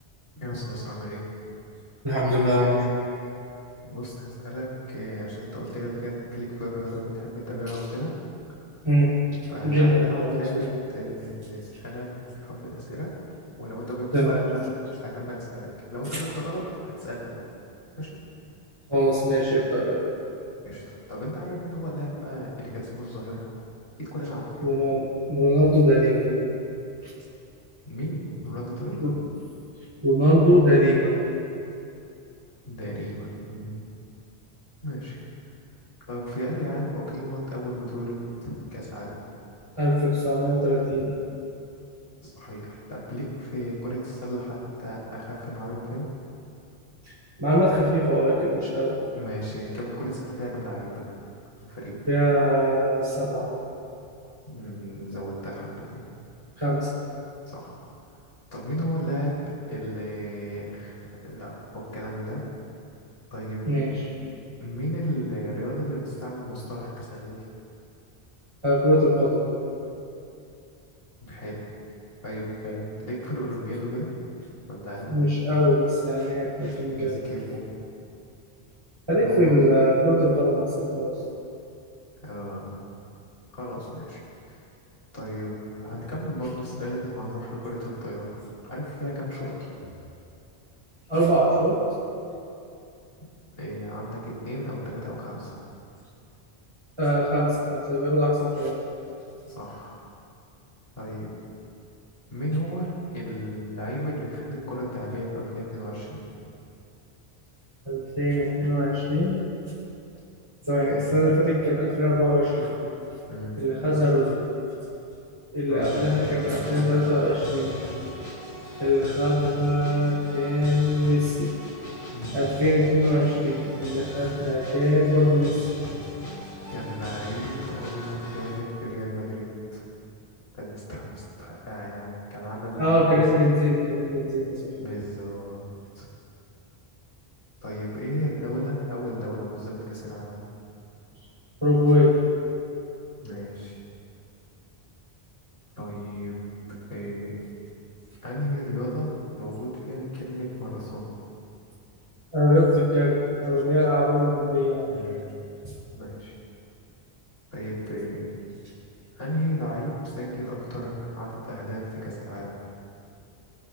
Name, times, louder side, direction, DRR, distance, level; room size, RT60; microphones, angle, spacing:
voice 1, 0.4-1.3 3.9-8.1 9.5-12.1 12.4-13.1 13.6-14.6 15.0-17.4 18.0-18.2 20.6-23.5 24.0-24.9 27.8-29.2 32.6-33.9 34.8-35.2 36.1-39.3 42.2-46.1 49.1-51.1 51.6-52.0 54.5-56.0 57.5-57.8 58.5-59.4 59.7-60.9 61.2-62.4 63.3-63.7 64.6-67.5 71.2-71.6 72.2-74.1 74.7-75.3 76.9-77.7 79.2-79.6 82.2-82.8 83.5-84.6 85.1-88.3 88.6-89.7 93.6-95.5 99.5-100.0 101.0-101.3 102.3-106.4 110.9-111.2 113.3-113.6 113.9-114.1 115.7-117.1 122.1-122.4 126.7-129.8 130.5-133.5 134.8-135.7 135.9-136.1 137.6-140.4 143.2-143.8 145.8-146.4 146.9-147.4 148.2-151.1 154.9-155.4 155.9-156.3 157.5-158.2 159.1-162.5, equal, 65° left, -7 dB, 3.3 m, -34 dB
voice 2, 2.0-2.8 8.8-9.1 9.6-10.7 14.1-14.4 16.1-16.2 18.9-20.0 24.6-26.3 29.0-29.1 30.0-31.1 39.8-41.1 47.4-49.0 52.1-53.5 56.6-56.9 63.7-63.9 68.6-69.5 75.1-77.2 79.1-81.1 91.1-91.8 97.0-98.8 107.9-109.4 110.7-112.8 113.6-114.4 115.5-117.8 118.8-121.5 122.3-125.5 132.8-134.7 141.6-142.1 152.3-155.0, equal, 25° right, -11 dB, 3.6 m, -22 dB
sound 1, 115.8-128.6, left 1 dB, 85° left, 3.4 m, -38 dB
24.5 x 14.0 x 2.4 m, 2.6 s
omnidirectional pair, 1.1 m